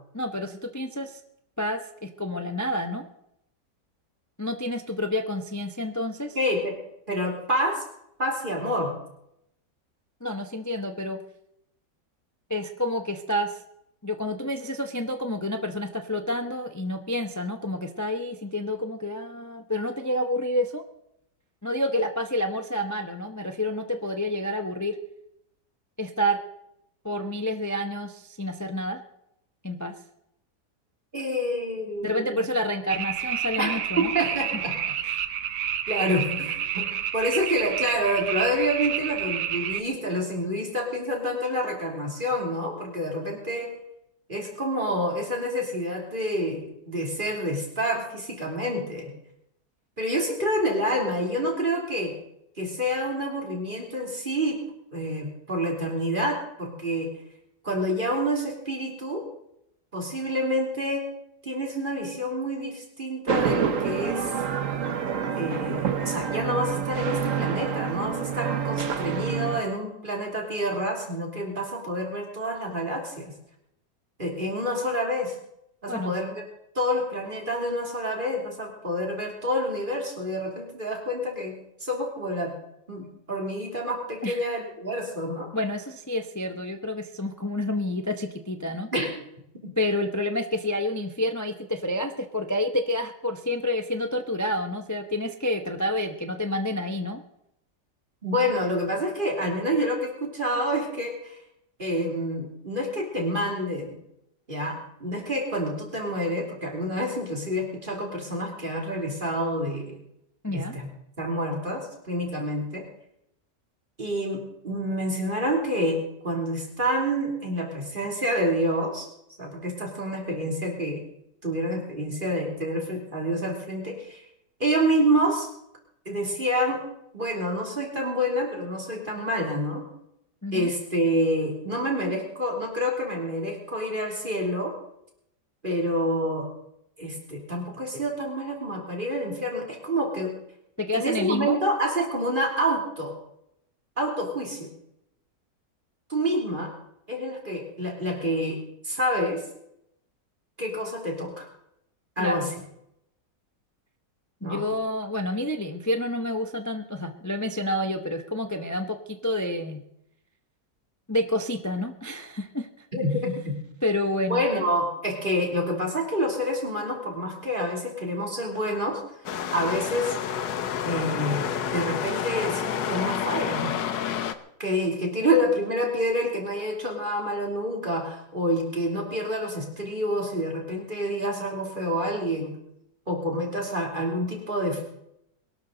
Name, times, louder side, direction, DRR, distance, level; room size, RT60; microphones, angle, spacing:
voice 1, 0.1-1.2 1.6-3.1 4.4-6.4 10.2-11.2 12.5-13.6 14.0-20.8 21.6-25.0 26.0-26.4 27.0-29.0 29.6-29.9 32.0-34.1 75.9-76.1 84.2-84.4 85.5-88.9 89.8-97.2 110.4-110.8 130.4-130.7 140.8-141.6 152.2-152.5 154.4-159.8 161.1-162.7 163.8-164.4, left 1 dB, 15° left, 6 dB, 0.6 m, -29 dB
voice 2, 6.3-6.7 7.1-7.8 8.2-9.0 31.1-32.4 33.6-34.8 35.9-43.7 44.3-49.1 50.0-52.1 52.6-54.6 54.9-57.1 57.6-59.3 59.9-61.1 61.4-64.3 65.4-73.3 74.2-75.3 75.8-76.4 76.7-81.5 81.8-82.5 82.9-85.5 88.9-89.3 98.2-101.4 101.8-104.0 104.5-110.0 110.5-110.9 111.2-112.8 114.0-119.1 119.4-121.0 121.4-124.2 124.6-125.5 126.0-126.8 127.1-129.9 130.5-134.7 135.6-136.5 137.0-140.3 140.9-143.1 144.0-144.7 146.1-146.7 147.1-149.4 150.6-151.5 152.2-152.5 154.4-154.6 162.9-163.6 164.3-169.0 169.5-170.3 170.8-173.8 174.6-182.5 183.1-184.8, equal, 30° right, 0 dB, 3.3 m, -28 dB
sound 1, 32.9-39.8, right 10 dB, 70° right, 1.4 m, -29 dB
sound 2, 63.3-69.6, right 7 dB, 50° right, 1.3 m, -27 dB
sound 3, 169.3-174.4, left 9 dB, 90° left, 1.6 m, -29 dB
22.5 x 12.5 x 4.0 m, 0.78 s
omnidirectional pair, 1.9 m